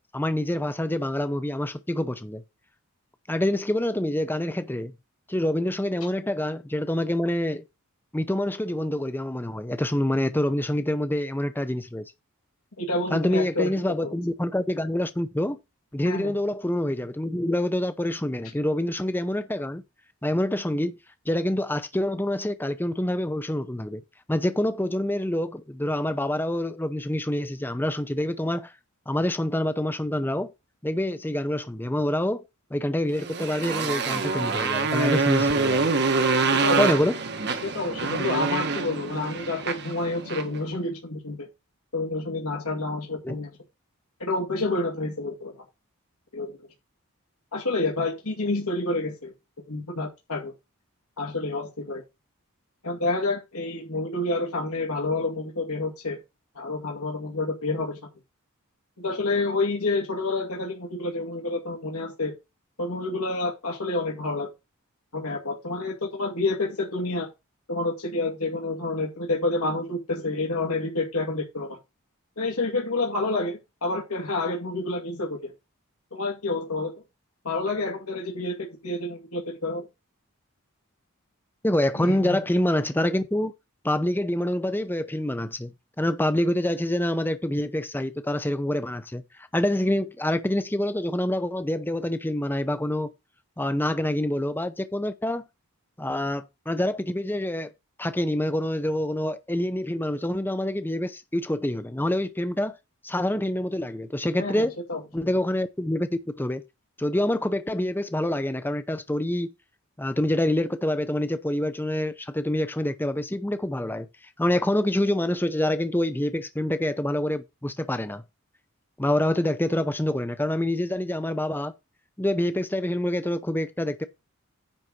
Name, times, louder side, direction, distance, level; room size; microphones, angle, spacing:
voice 1, 0.1-2.4 3.3-4.9 5.3-7.6 8.1-12.1 13.1-15.6 15.9-19.8 20.2-21.0 21.3-24.0 24.3-28.7 29.1-30.5 30.8-32.4 32.7-35.9 36.8-37.1 43.2-43.4 81.6-83.5 83.8-85.7 86.0-93.1 93.6-95.4 96.0-97.7 98.0-102.7 103.0-104.7 105.1-106.6 107.0-109.5 110.0-114.1 114.4-118.2 119.0-121.7 122.2-124.0, left 1 dB, 10° left, 0.6 m, -26 dB
voice 2, 12.8-13.7 14.0-14.1 16.0-16.3 36.5-37.1 37.6-41.5 41.9-43.5 44.2-45.5 46.3-46.6 47.5-49.3 49.7-50.5 51.2-52.0 52.8-56.2 56.6-58.0 59.0-62.4 62.8-64.5 65.1-67.3 67.7-71.8 72.4-75.5 76.1-76.9 77.4-79.9 81.9-82.4 104.4-105.0, left 2 dB, 85° left, 2.3 m, -29 dB
Motorcycle, 33.2-40.6, right 4 dB, 50° right, 1.2 m, -25 dB
10.0 x 4.1 x 6.1 m
head